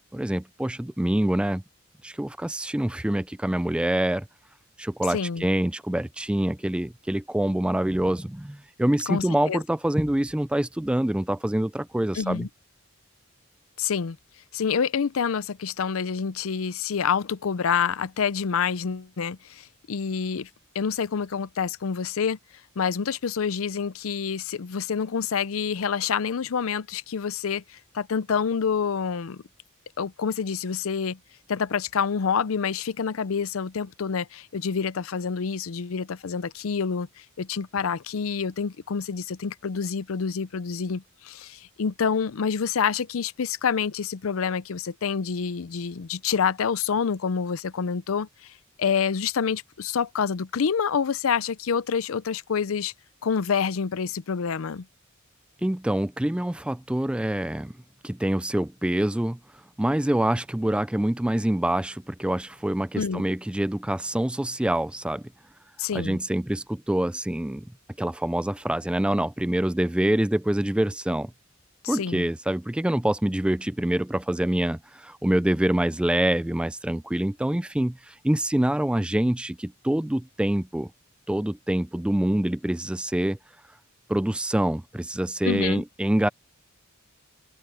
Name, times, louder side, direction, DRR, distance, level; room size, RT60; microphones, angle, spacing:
voice 1, 0.1-1.6 2.0-4.3 4.8-12.5 55.6-57.7 58.0-59.4 59.8-65.2 65.9-67.7 68.0-71.3 71.9-80.9 81.3-83.4 84.1-86.3, right 1 dB, 5° right, 0.3 m, -25 dB
voice 2, 5.1-5.5 9.1-9.6 12.1-12.5 13.8-14.2 14.5-20.5 20.7-22.4 22.8-29.4 30.0-31.2 31.5-48.5 48.8-52.9 53.2-54.9 63.0-63.2 65.8-66.2 71.8-72.3 85.4-85.8, left 6 dB, 70° left, 0.5 m, -27 dB
open air
head